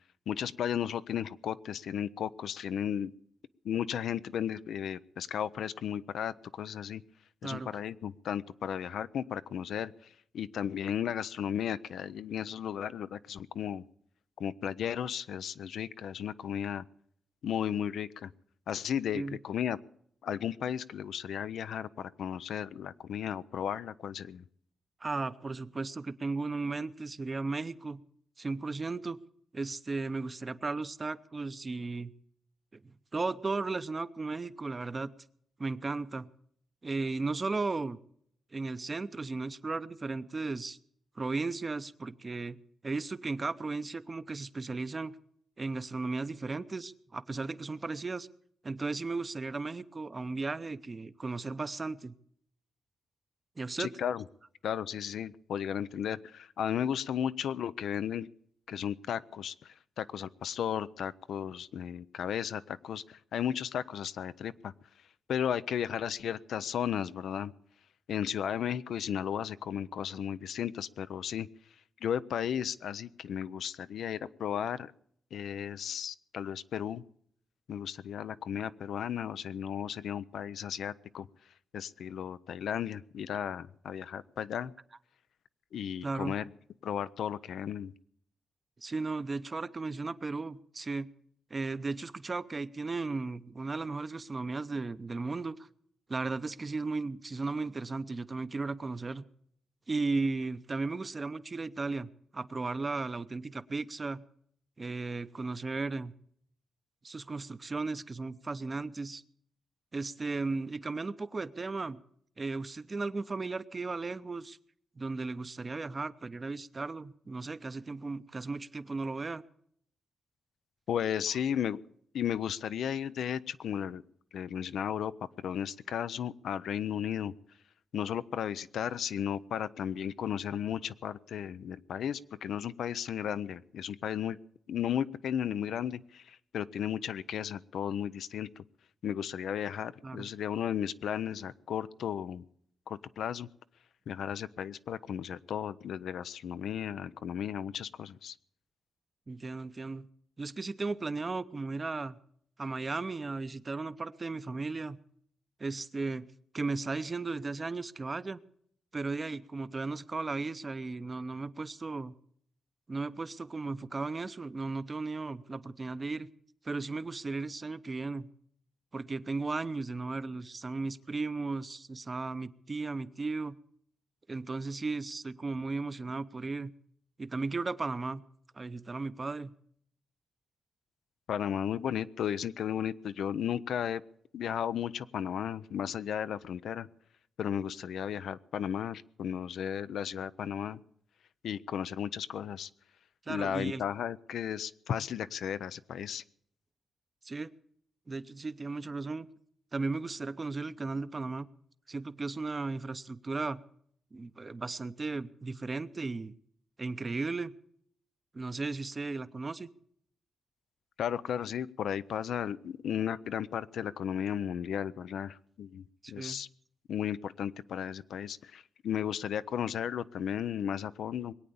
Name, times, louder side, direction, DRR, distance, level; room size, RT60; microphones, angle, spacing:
voice 1, 0.3-3.1 3.6-7.0 7.4-13.8 14.4-16.8 17.4-18.3 18.7-19.8 20.2-24.4 53.8-54.2 54.6-58.3 58.7-64.7 65.3-67.5 68.1-71.5 72.0-74.9 75.3-77.0 77.7-81.3 81.7-84.7 85.7-86.5 86.8-87.9 120.9-121.8 122.1-124.0 124.3-125.1 125.4-127.3 127.9-134.4 134.7-138.6 139.0-142.4 142.9-143.5 144.1-148.4 181.3-184.0 184.3-186.9 187.4-190.8 191.4-192.7 193.3-196.2 211.0-216.5 216.9-221.3, left 9 dB, 80° left, 14 dB, 0.5 m, -34 dB
voice 2, 25.0-28.0 28.4-29.2 29.5-32.1 32.7-35.1 35.6-36.3 36.8-38.0 38.5-40.8 41.2-42.6 42.8-45.1 45.6-48.3 48.6-52.1 53.6-53.9 86.0-86.3 88.8-91.1 91.5-95.6 96.1-99.2 99.9-104.2 104.8-106.1 107.0-109.2 109.9-112.0 112.4-114.6 115.0-119.4 140.0-140.3 149.3-150.1 150.4-152.2 152.6-155.0 155.6-156.3 156.5-158.4 158.9-162.1 162.9-166.3 166.6-168.3 168.9-173.6 174.3-176.7 177.2-178.2 178.6-179.5 193.3-193.8 197.2-197.5 198.1-199.3 199.7-201.5 201.9-203.6 204.1-206.3 206.8-207.5 208.3-209.7 216.0-216.4, right 3 dB, 30° right, 13 dB, 0.8 m, -35 dB
21.5 x 8.7 x 7.0 m, 0.67 s
cardioid pair, 80°, 0 cm